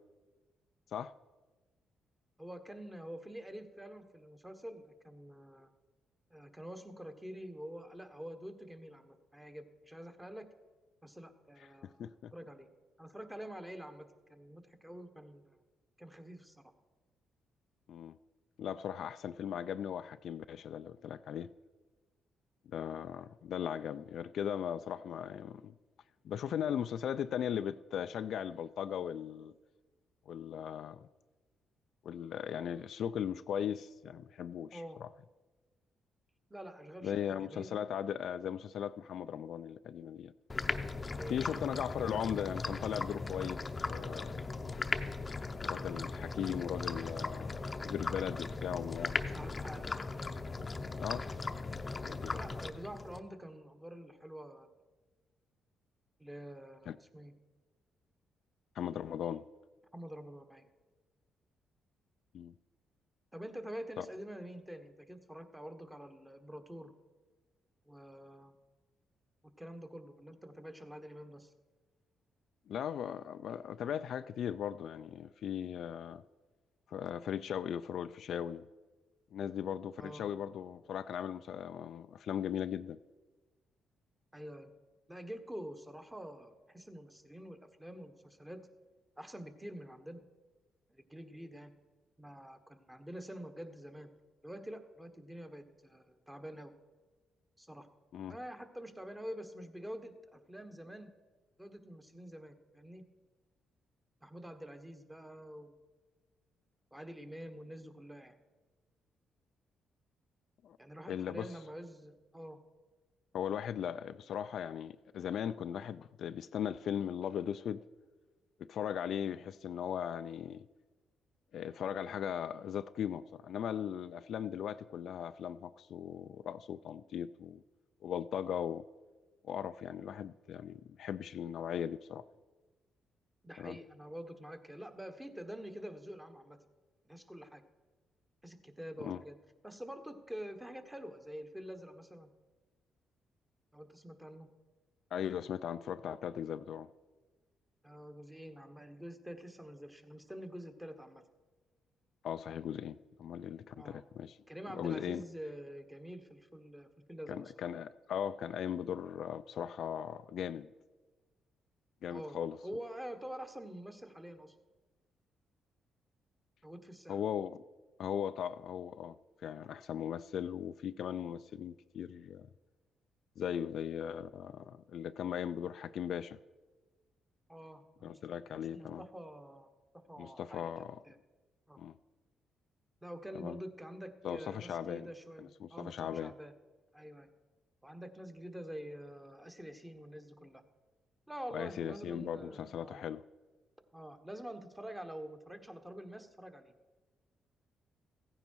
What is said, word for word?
صح؟ هو كان هو في ليه قريب فعلا في المسلسل، كان آه، كان هو اسمه كاراكيري، وهو لا هو دويتو جميل عامة هيعجبك، مش عايز احرق لك، بس لا آه، اتفرج عليه. انا اتفرجت عليه مع العيلة عامة، كان مضحك قوي، وكان كان خفيف الصراحة. مم. لا بصراحة أحسن فيلم عجبني هو حكيم باشا ده اللي قلت لك عليه. ده ده اللي عجبني، غير كده ما صراحة ما يعني بشوف إن المسلسلات التانية اللي بتشجع البلطجة وال وال, وال... يعني السلوك اللي مش كويس يعني ما بحبوش اه بصراحة. لا لا، اشغال زي شقة جميل. مسلسلات عاد... زي مسلسلات محمد رمضان القديمة دي. في شفت أنا جعفر العمدة يعني كان طالع بدور كويس، راجل حكيم وراجل كبير بلد وبتاع ومواقف. ع- ع- اه. لا ابو جعفر عمده كان من الادوار الحلوة، ل كان اسمه ايه، محمد رمضان. محمد رمضان، ايوه. مم. طب انت تابعت ناس طب قديمة مين تاني؟ انت اكيد اتفرجت برضك على الامبراطور و... والكلام ده كله، ولا انت ما تابعتش الا عادل امام بس؟ لا ب- ب- تابعت حاجات كتير برضو يعني في ف- فريد شوقي وفاروق الفيشاوي. الناس دي برضو، فريد اه شوقي برضو بصراحة كان عامل مسا- أفلام جميلة جدا. ايوه ايوه. لا جيلكو الصراحه، بحس الممثلين والافلام والمسلسلات احسن بكتير من عندنا، من الجيل الجديد يعني. ما كان عندنا سينما بجد زمان. دلوقتي لا، دلوقتي الدنيا بقت آه، تعبانه قوي الصراحه. مم. آه حتى مش تعبانه قوي، بس مش بجوده افلام زمان، جوده ممثلين زمان، فاهمني؟ محمود عبد العزيز بقى و- وعادل امام والناس دي كلها يعني. يعني الواحد إلا حاليا لما بص، عايز اه هو الواحد لا بصراحة يعني زمان كنا الواحد بيستنى الفيلم الأبيض وأسود يتفرج عليه ويحس إن هو يعني اتفرج على حاجة ذات قيمة بصراحة. إنما الأفلام دلوقتي كلها أفلام هجص ورقص وتنطيط و- وبلطجة و- وقرف يعني. الواحد يعني ما بيحبش النوعية دي بصراحة. ده تمام. حقيقي، انا برضك معاك. لا بقى في تدني كده في الذوق العام عامه، الناس كل حاجه، بحيث الكتابه مم. والحاجات. بس برضك في حاجات حلوه زي الفيل الازرق مثلا، لو انت سمعت عنه. أيوة سمعت عن، اتفرجت على التلات أجزاء بتوعه. آه، جزئين عم، الجزء التالت لسه ما نزلش، انا مستني الجزء التالت عامه. اه صحيح جزئين، أمال إيه اللي كان اه تلاتة؟ ماشي كريم يبقى عبد جزئين. العزيز آه، جميل في الفيل في الفيل الازرق كان الصراحه. كان اه كان قايم بدور آه، بصراحة جامد، جامد اه خالص. هو يعتبر احسن ممثل حاليا اصلا موجود في الساحه. هو هو طع... هو اه فعلا احسن ممثل، وفي كمان ممثلين كتير زيه، زي آه، اللي كان قايم بدور حكيم باشا اه اللي قلت مصطفى لك عليه. اسمه تمام. مصطفى، مصطفى مصطفى. حاجه كده بتاعي. اه مم. لا، وكان تمام. برضك عندك آه، مصطفى ناس جديده شعبان، شويه. كان اسمه اه مصطفى مصطفى شعبان. شعبان، ايوه ايوه. وعندك ناس جديده زي آه، آسر ياسين والناس دي كلها. لا والله وآسر لازم ياسين برضه مسلسلاته اه حلوه. اه لازم أن تتفرج على، لو ما اتفرجتش على تراب الماس اتفرج عليه.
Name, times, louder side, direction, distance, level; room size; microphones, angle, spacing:
voice 1, 2.4-5.7 6.3-10.5 11.0-12.7 13.0-15.6 16.0-16.6 34.7-35.0 36.5-37.8 41.1-41.7 42.0-42.1 49.3-50.1 52.3-54.7 56.2-57.3 59.9-60.7 63.3-66.9 67.9-68.5 69.6-71.5 80.0-80.3 84.3-84.7 85.1-88.6 89.2-90.2 90.9-91.7 92.2-94.1 94.4-96.7 97.6-97.9 98.3-101.1 101.6-103.0 104.2-105.7 106.9-108.3 110.8-112.6 133.4-136.6 137.1-137.6 138.4-139.4 139.6-142.3 143.7-144.5 147.8-151.2 153.8-154.0 154.5-157.5 162.1-164.5 166.6-167.2 177.5-179.7 180.1-180.7 181.0-181.2 181.7-181.8 183.0-186.5 186.9-187.3 187.8-190.6 191.3-193.0 193.9-196.7, equal, 10° right, 1.3 m, -47 dB
voice 2, 11.8-12.3 17.9-18.2 18.6-21.5 22.7-25.7 26.2-29.5 30.3-31.1 32.0-35.1 37.0-40.3 41.3-43.6 43.9-44.4 45.6-49.1 51.0-51.3 51.7-52.4 56.9-57.0 58.8-59.4 62.3-62.5 64.0-64.1 72.7-76.2 76.9-78.7 79.3-83.0 98.1-98.3 110.6-110.8 111.1-111.5 113.3-117.8 118.6-120.7 121.5-127.6 128.0-128.8 129.4-132.2 133.6-133.8 139.0-139.2 145.1-146.9 152.2-154.4 154.7-155.2 157.3-160.7 162.0-162.6 167.1-167.6 168.0-169.1 169.4-172.5 173.4-176.4 178.0-179.0 180.2-181.0 181.8-181.9 183.3-183.6 184.2-185.1 185.4-186.3 191.5-193.2, left 9 dB, 70° left, 0.3 m, -38 dB
sound 1, 40.5-53.2, left 3 dB, 30° left, 0.7 m, -38 dB
15.0 x 9.6 x 4.6 m
supercardioid pair, 65°, 0 cm